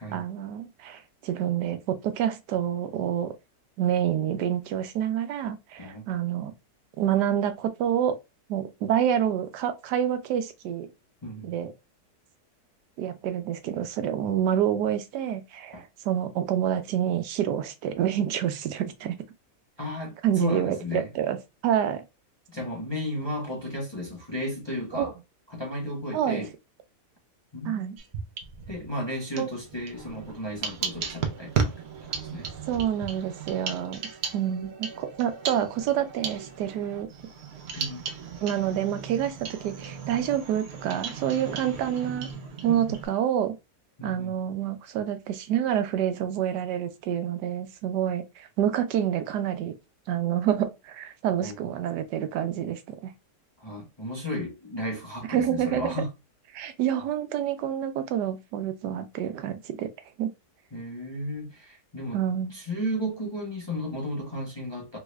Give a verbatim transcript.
はい、あの自分でポッドキャストをメインに勉強しながら、はい、あの学んだことをもうダイアログか会話形式でやってるんですけど、それを丸覚えしてそのお友達に披露して勉強するみたいな感じでやってます。はい。じゃあもうメインはポッドキャストでそのフレーズというか塊で覚えて、はい、でまあ練習としてそのお隣さんとちょっと喋ったりとかってことですね。そうなんですよ。うん、あとは子育てしてるなので、まあ、怪我した時大丈夫とかそういう簡単なものとかをあの、まあ、子育てしながらフレーズを覚えられるっていうのですごい無課金でかなりあの楽しく学べてる感じですね。あ、面白いライフハックですね、それは。いや、本当にこんなことが起こるとはっていう感じで。へえ。でも、うん、中国語にそのもともと関心があったっ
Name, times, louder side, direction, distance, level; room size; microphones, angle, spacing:
voice 1, 0.1-3.3 3.8-6.5 7.0-8.2 8.5-10.9 11.4-11.7 13.0-19.2 20.2-21.4 21.6-22.0 24.9-25.1 26.1-26.4 27.7-28.0 29.4-29.5 32.7-34.0 34.3-37.1 38.4-42.3 42.6-43.6 44.0-49.7 50.1-53.1 55.3-55.9 56.5-59.9 60.2-60.3 62.1-62.5, right 10 dB, 90° right, 1.2 m, -27 dB
voice 2, 11.2-11.5 19.8-21.1 22.5-25.1 25.5-26.5 27.5-27.8 28.7-31.7 32.3-32.4 37.8-38.1 42.7-42.9 44.0-44.3 51.4-51.6 53.6-56.1 60.7-62.2 62.5-65.0, left 1 dB, 20° left, 0.7 m, -34 dB
sound 1, 28.0-28.9 29.3-43.1, right 6 dB, 60° right, 0.7 m, -35 dB
3.4 x 2.3 x 3.1 m
omnidirectional pair, 1.7 m